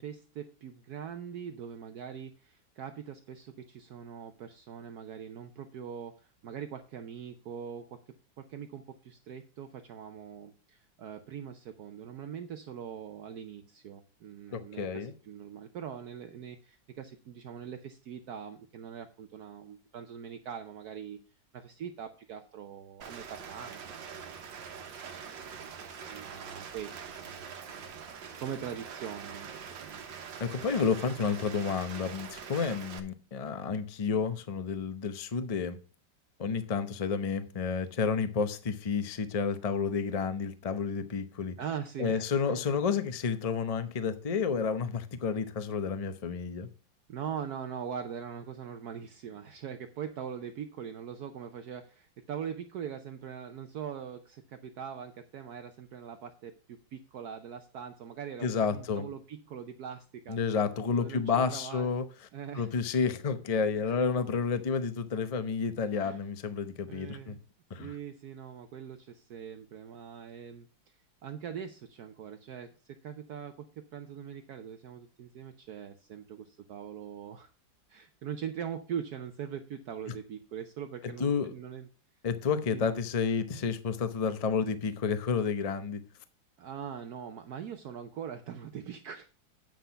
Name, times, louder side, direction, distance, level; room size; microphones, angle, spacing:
voice 1, 0.0-8.0 8.4-21.2 21.5-23.8 25.6-27.9 28.4-30.0 41.6-42.8 47.1-60.4 60.9-61.9 62.3-62.8 63.9-64.0 66.0-66.3 66.9-67.4 67.8-70.9 71.2-77.5 77.9-81.9 82.7-83.0 86.6-89.3, right 8 dB, 65° right, 1.1 m, -42 dB
voice 2, 14.5-15.1 30.4-35.8 36.4-41.6 42.0-46.7 58.4-59.1 60.3-62.0 62.5-67.4 67.7-67.9 81.2-81.5 82.2-86.0, left 5 dB, 75° left, 0.3 m, -30 dB
Rain, 23.0-33.0, right 6 dB, 80° right, 1.9 m, -44 dB
9.1 x 5.9 x 5.6 m
omnidirectional pair, 2.0 m